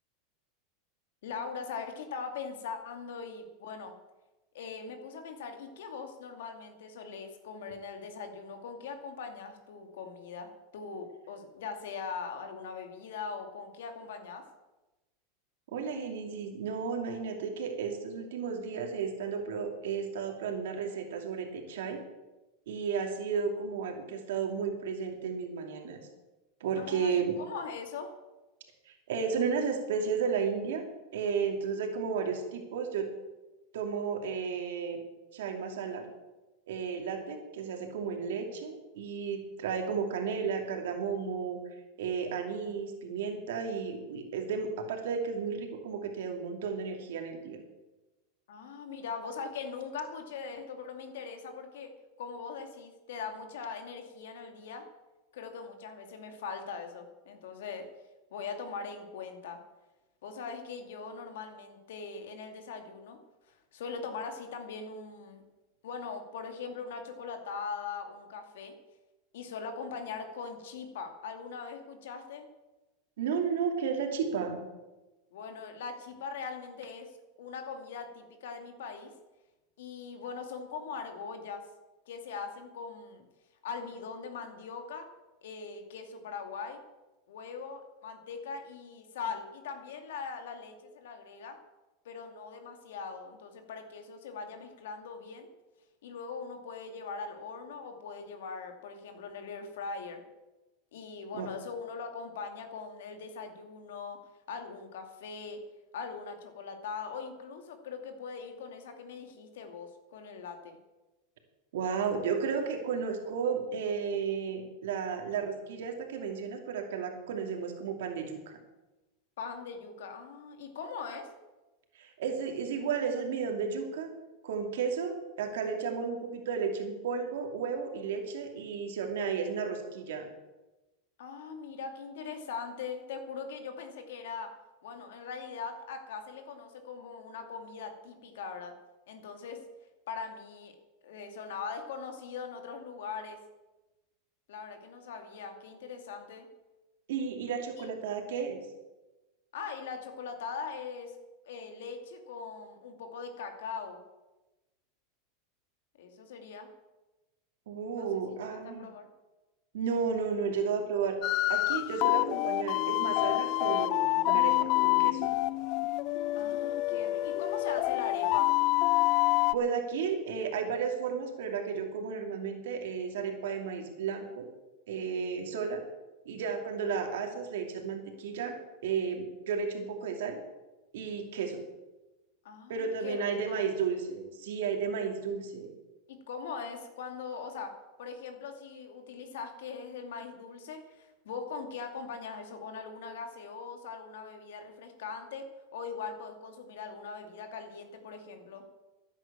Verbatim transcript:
Laura, sabes que estaba pensando y bueno, eh, me puse a pensar, ¿y qué vos normalmente solés comer en el desayuno? ¿Con qué acompañas tu comida? Tu, o ya sea alguna bebida o con qué acompañas? Hola, Génesis. No, imagínate que estos últimos días he estado, pro- he estado probando una receta sobre té chai y ha sido como algo que ha estado muy presente en mis mañanas, Ay, porque ¿cómo es eso? eh, son unas especies de la India, eh, entonces hay como varios tipos. Yo tomo eh, chai masala eh, latte, que se hace como en leche y trae como canela, cardamomo, eh, anís, pimienta y, y es de, aparte de que es muy rico, como que te da un montón de energía en el día. Ah, mira, vos sabés que nunca escuché de esto, pero me interesa porque, como vos decís, te da mucha energía en el día. Creo que muchas veces me falta eso, entonces voy a tomar en cuenta. Vos sabés que yo normalmente en el desayuno suelo tomar así también un, bueno, por ejemplo, una chocolatada, un café y suelo acompañar con chipa. ¿Alguna vez escuchaste? No, no, no, ¿qué es la chipa? Bueno, la chipa realmente es una comida típica de mi país y bueno, son como argollas que se hacen con almidón de mandioca, eh, queso paraguay, huevo, manteca y sal. Y también la, la leche se le agrega, pero no demasiado. Entonces, para que eso se vaya mezclando bien y luego uno puede llevar al horno o puede llevar, por ejemplo, en el air fryer. Y bueno, eso uno lo acompaña con el desayuno, algún café, alguna chocolatada, o incluso creo que puede ir con esa que me dijiste vos, con el latte. Wow, yo creo que conozco eh, la, la rosquilla esta que mencionas, pero acá la conocemos como pan de yuca. Pan de yuca. Ah, ¿y cómo es? Es, es igual, es almidón de yuca con queso. Acá le echamos un poquito de leche en polvo, huevo y leche y se hornea y es una rosquilla. Ah, mira, qué interesante. Te juro que yo pensé que era, bueno, en realidad acá se le conoce como una comida típica, ¿verdad? Entonces, para mí eh, sonaba desconocido en otros lugares. La verdad que no sabía. Qué interesante. ¿Y, y la Y, chocolatada qué es? ah, y la chocolatada es eh, leche con un poco de cacao. Eso sería. No sé Uh, si llegaste a ah, probar. no, no, no he llegado a probar. Aquí yo suelo acompañar el masala con, con arepa, con queso. Ah, qué rico. ¿Y cómo se hace la arepa? Pues aquí eh, hay varias formas, pero la que yo como normalmente es arepa de maíz blanco, eh, sola, y ya cuando la haces le echas mantequilla, eh, yo le echo un poco de sal y queso, pero Ay, qué también hay de maíz rico. dulce, sí, hay de maíz dulce. ¿Y cómo es cuando, o sea, por ejemplo, si utilizas que es del maíz dulce, vos con qué acompañas eso? ¿Con alguna gaseosa, alguna bebida refrescante o igual podés consumir alguna bebida caliente, por ejemplo?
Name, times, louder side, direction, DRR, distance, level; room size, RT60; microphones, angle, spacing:
voice 1, 1.2-3.9 4.5-14.5 26.8-28.1 48.5-54.8 55.3-57.9 58.3-59.6 60.2-63.2 63.5-65.4 65.8-68.7 69.3-72.5 75.3-77.1 77.4-79.1 79.8-81.6 82.1-83.2 83.6-85.1 85.4-86.8 87.3-91.6 92.0-95.5 96.0-100.2 100.9-104.2 104.5-105.6 105.9-110.8 119.4-121.3 131.2-134.5 134.8-138.8 139.1-139.6 140.1-140.8 141.0-143.4 144.5-146.5 147.8-147.9 149.5-151.2 151.4-154.0 156.0-156.7 157.9-158.1 158.4-159.1 166.3-168.5 182.4-183.6 186.1-187.7 188.0-195.5 195.7-198.6, left 5 dB, 80° left, 5 dB, 2.5 m, -41 dB
voice 2, 15.7-22.0 22.7-26.1 26.6-27.3 28.9-30.8 31.1-33.1 33.7-35.0 35.3-36.1 36.7-47.6 73.2-74.6 101.3-101.5 111.7-118.6 121.9-124.1 124.4-130.3 147.1-148.6 157.7-158.9 159.7-161.2 161.5-165.3 169.5-174.5 174.9-175.8 176.2-178.5 178.8-180.4 180.9-181.6 182.7-185.7, right 6 dB, 80° right, 3 dB, 2.6 m, -33 dB
sound 1, 161.2-169.5, left 19 dB, 55° left, 0.4 m, -27 dB
12.0 x 9.9 x 8.7 m, 1.1 s
hypercardioid pair, 110°, 0 cm